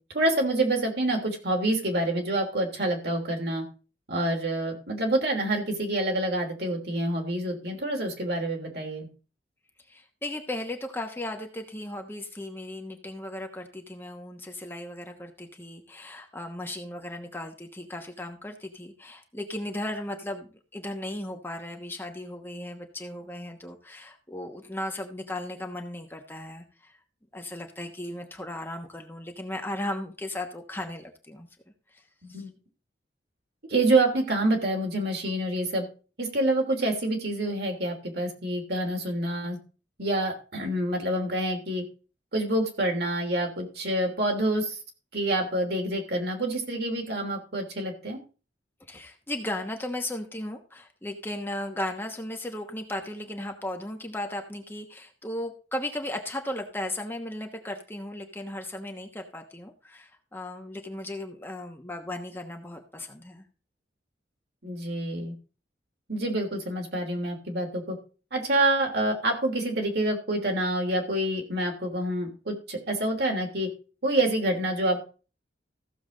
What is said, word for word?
थोड़ा-सा मुझे बस अपनी ना कुछ हॉबीज़ के बारे में जो आपको अच्छा लगता हो करना और अ, मतलब होता है ना हर किसी की अलग-अलग आदतें होती हैं, हॉबीज़ होती हैं, थोड़ा-सा उसके बारे में बताइए? देखिए, पहले तो काफ़ी आदतें थी, हॉबीज़ थी मेरी, निटिंग वगैरह करती थी मैं, ऊन से सिलाई वगैरह करती थी, अ, मशीन वगैरह निकालती थी, काफ़ी काम करती थी। लेकिन इधर मतलब इधर नहीं हो पा रहा है, अभी शादी हो गई है, बच्चे हो गए हैं, तो वो उतना सब निकालने का मन नहीं करता है। ऐसा लगता है कि मैं थोड़ा आराम कर लूँ, लेकिन मैं आराम के साथ वो खाने लगती हूँ फिर। ये जो आपने काम बताया मुझे मशीन और ये सब, इसके अलावा कुछ ऐसी भी चीज़ें हैं क्या आपके पास कि गाना सुनना या मतलब हम कहें कि कुछ बुक्स पढ़ना या कुछ पौधों स की आप देख-रेख करना, कुछ इस तरह के भी काम आपको अच्छे लगते हैं? जी, गाना तो मैं सुनती हूँ, लेकिन अ, गाना सुनने से रोक नहीं पाती हूँ, लेकिन हाँ, पौधों की बात आपने की, तो कभी-कभी अच्छा तो लगता है, समय मिलने पे करती हूँ, लेकिन हर समय नहीं कर पाती हूँ। अ, लेकिन मुझे अ, बागवानी करना बहुत पसंद है। जी। जी, बिल्कुल समझ पा रही हूँ मैं आपकी बातों को। अच्छा अ, आपको किसी तरीके का कोई तनाव या कोई मैं आपको कहूँ कुछ ऐसा होता है ना कि कोई ऐसी घटना जो आप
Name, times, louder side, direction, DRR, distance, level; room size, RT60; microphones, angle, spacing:
voice 1, 0.1-3.6 4.1-9.1 32.2-32.5 33.7-35.9 36.2-39.6 40.0-41.8 42.3-44.8 45.1-48.2 64.6-65.3 66.1-68.0 68.3-73.7 74.0-75.0, right 1 dB, 60° right, 2 dB, 3.1 m, -27 dB
voice 2, 9.9-27.0 27.3-31.5 31.9-32.0 32.3-32.4 48.9-63.4, left 1 dB, 10° left, 4 dB, 1.1 m, -36 dB
15.0 x 6.9 x 3.9 m, 0.35 s
head